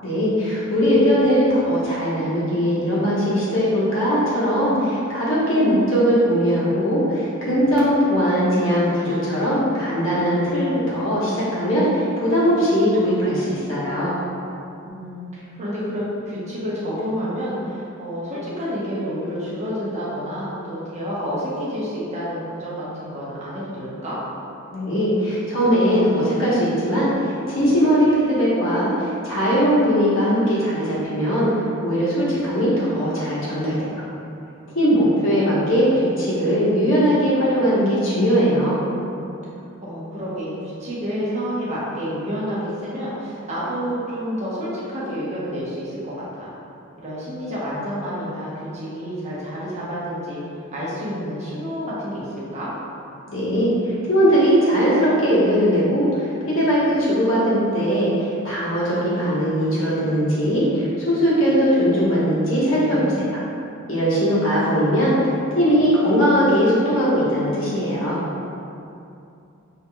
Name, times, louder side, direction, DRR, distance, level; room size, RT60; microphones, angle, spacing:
voice 1, 0.0-14.1 24.7-34.0 34.7-38.8 53.3-53.7 54.1-63.4 63.9-65.1 65.5-68.2, equal, 70° left, -9 dB, 1.2 m, -20 dB
voice 2, 14.9-24.2 35.2-35.6 39.8-46.5 47.0-50.4 50.7-52.7 64.3-64.4, equal, 35° right, -8 dB, 0.9 m, -29 dB
5.6 x 2.9 x 2.3 m, 2.7 s
head